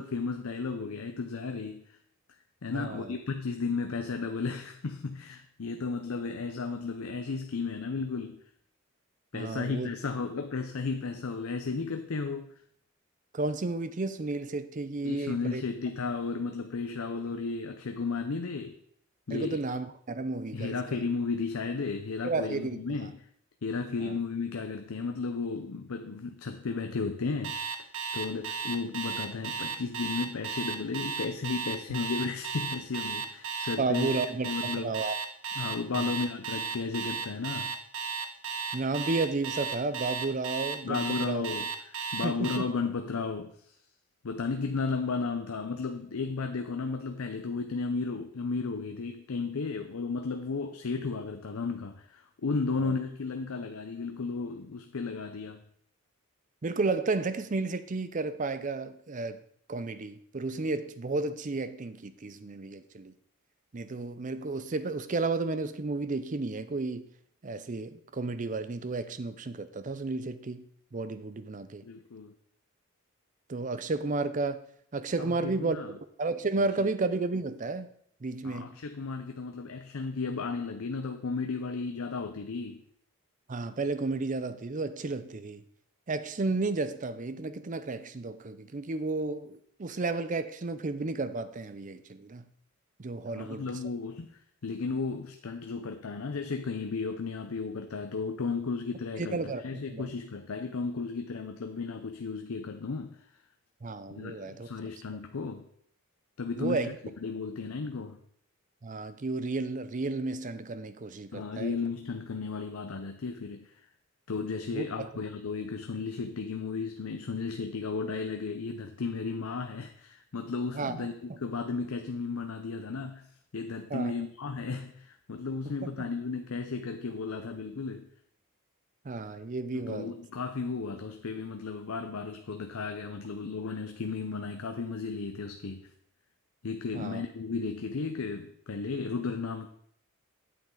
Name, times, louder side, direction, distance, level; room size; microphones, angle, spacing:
voice 1, 0.0-2.0 2.6-8.4 9.3-12.5 15.0-18.8 19.3-19.6 20.5-23.2 23.6-27.7 28.1-34.2 34.4-35.1 35.6-37.8 40.8-43.8 44.2-55.6 71.8-72.3 75.2-75.9 76.6-76.9 78.4-82.8 93.3-103.2 104.1-105.7 106.4-106.9 107.2-108.2 111.3-113.9 114.3-123.3 123.5-128.1 129.7-135.9 136.6-139.7, left 4 dB, 80° left, 0.6 m, -34 dB
voice 2, 2.7-3.2 9.3-9.9 13.3-15.6 19.3-21.0 22.2-22.8 24.0-24.2 33.8-34.5 34.8-35.2 36.0-36.1 38.7-41.5 42.2-42.7 52.8-52.9 56.6-59.4 59.7-63.1 63.7-67.1 67.4-71.8 73.5-74.6 74.9-75.8 76.2-77.9 78.2-78.7 83.5-85.6 86.1-92.5 93.0-93.8 99.2-100.1 103.8-104.7 106.6-106.9 108.8-111.8 114.7-115.2 120.7-121.4 123.9-124.1 125.8-125.9 129.0-130.1 136.9-137.2, right 3 dB, 35° right, 0.5 m, -32 dB
Alarm, 27.4-42.6, right 5 dB, 75° right, 0.9 m, -34 dB
8.9 x 7.8 x 3.8 m
head